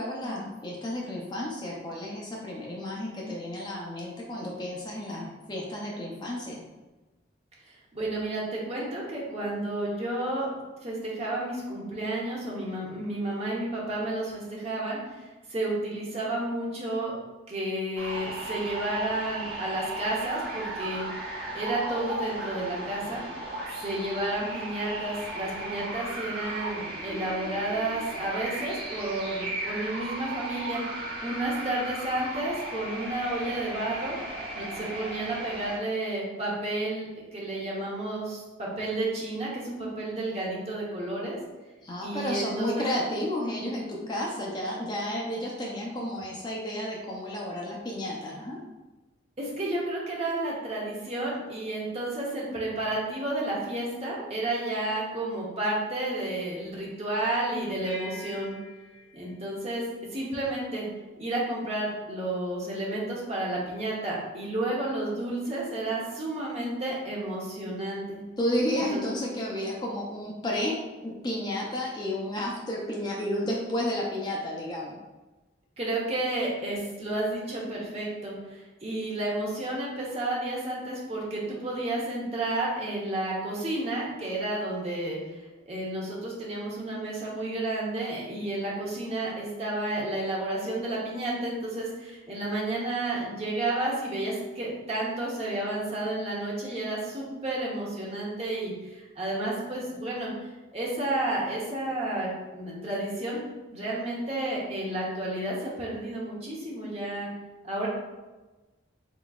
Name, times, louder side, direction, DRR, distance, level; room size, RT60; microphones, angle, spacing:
voice 1, 0.0-6.6 41.8-48.6 68.4-75.0, left 1 dB, 25° left, -3 dB, 0.5 m, -32 dB
voice 2, 7.9-10.5 10.8-15.0 15.5-17.1 17.5-21.0 21.5-23.2 23.8-30.8 31.2-34.2 34.5-41.4 42.0-42.9 49.4-58.5 59.1-59.8 60.1-60.9 61.2-68.2 68.9-69.0 75.8-78.3 78.8-85.2 85.7-100.3 100.7-103.4 103.7-107.3 107.6-107.9, right 1 dB, 35° right, -5 dB, 0.9 m, -31 dB
sound 1, 18.0-35.8, right 2 dB, 55° right, 1.2 m, -36 dB
sound 2, 57.9-60.6, left 1 dB, 85° left, 0.7 m, -46 dB
3.9 x 3.8 x 2.3 m, 1.2 s
head